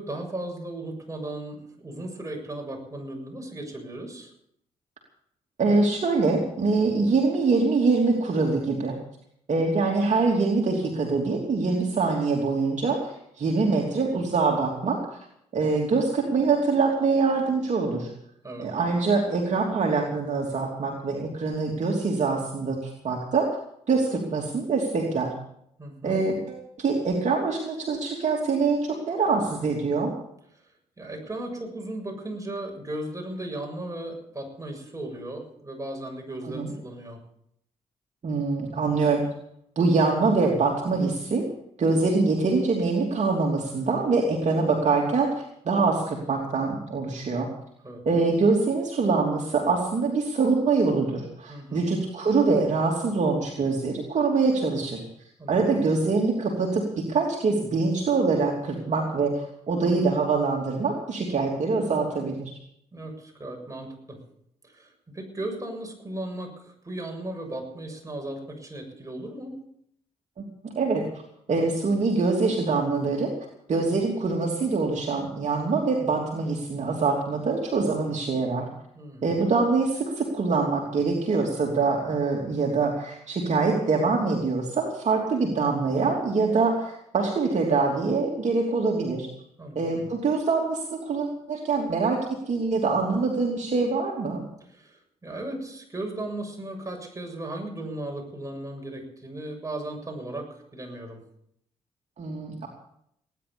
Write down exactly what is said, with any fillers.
Daha fazla unutmadan uzun süre ekrana bakmanın önüne nasıl geçebiliriz? Eee, şöyle, eee, yirmi yirmi yirmi kuralı gibi. Eee, yani her yirmi dakikada bir, yirmi saniye boyunca yirmi metre uzağa bakmak, eee, göz kırpmayı hatırlatmaya yardımcı olur. Eee, Evet. ayrıca ekran parlaklığını azaltmak ve ekranı göz hizasında tutmak da göz kırpmasını destekler. Hı hı. Eee, peki ekran başında çalışırken seni en çok ne rahatsız ediyor? Ya, ekrana çok uzun bakınca gözlerimde yanma ve batma hissi oluyor ve bazen de Hı gözlerim hı. sulanıyor. Hımm, anlıyorum. Bu yanma ve batma hissi, gözlerin yeterince nemli kalmamasından ve ekrana bakarken daha az kırpmaktan oluşuyor. Evet. Eee, gözlerin sulanması aslında bir savunma yoludur. Hı hı. Vücut kuru ve rahatsız olmuş gözleri korumaya çalışır. Arada Anladım. gözlerini kapatıp birkaç kez bilinçli olarak kırpmak ve odayı da havalandırmak bu şikâyetleri azaltabilir. Evet, gayet mantıklı. Peki göz damlası kullanmak bu yanma ve batma hissini azaltmak için etkili olur mu? Evet, eee, suni gözyaşı damlaları gözlerin kurumasıyla oluşan yanma ve batma hissini azaltmada çoğu zaman işe yarar. Hımm. Eee, bu damlayı sık sık kullanmak gerekiyorsa da eee, ya da şikayet devam ediyorsa farklı bir damlaya ya da başka bir tedaviye gerek olabilir. Eee, Anladım. bu göz damlasını kullanırken merak ettiğin ya da anlamadığın bir şey var mı? Ya, evet, göz damlasını kaç kez ve hangi durumlarda kullanmam gerektiğini bazen tam olarak bilemiyorum. Hımm.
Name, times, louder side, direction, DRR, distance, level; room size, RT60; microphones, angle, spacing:
voice 1, 0.0-4.3 18.4-18.7 25.8-26.2 31.0-37.2 47.8-48.0 51.5-51.9 55.4-55.8 62.9-64.2 64.6-69.6 79.0-79.4 89.6-90.1 94.7-101.2, right 1 dB, 20° right, 2 dB, 7.2 m, -36 dB
voice 2, 5.6-8.9 9.5-15.2 15.5-18.1 18.6-23.5 23.9-25.3 26.0-30.1 36.5-36.7 38.2-39.2 39.7-41.4 41.8-47.5 48.0-55.0 55.5-56.8 57.1-62.5 70.7-71.0 71.5-73.3 73.7-78.7 79.2-89.3 89.7-92.2 92.4-94.4 102.2-102.7, right 4 dB, 55° right, -1 dB, 3.0 m, -24 dB
18.5 x 10.5 x 7.0 m, 0.73 s
supercardioid pair, 55°, 14 cm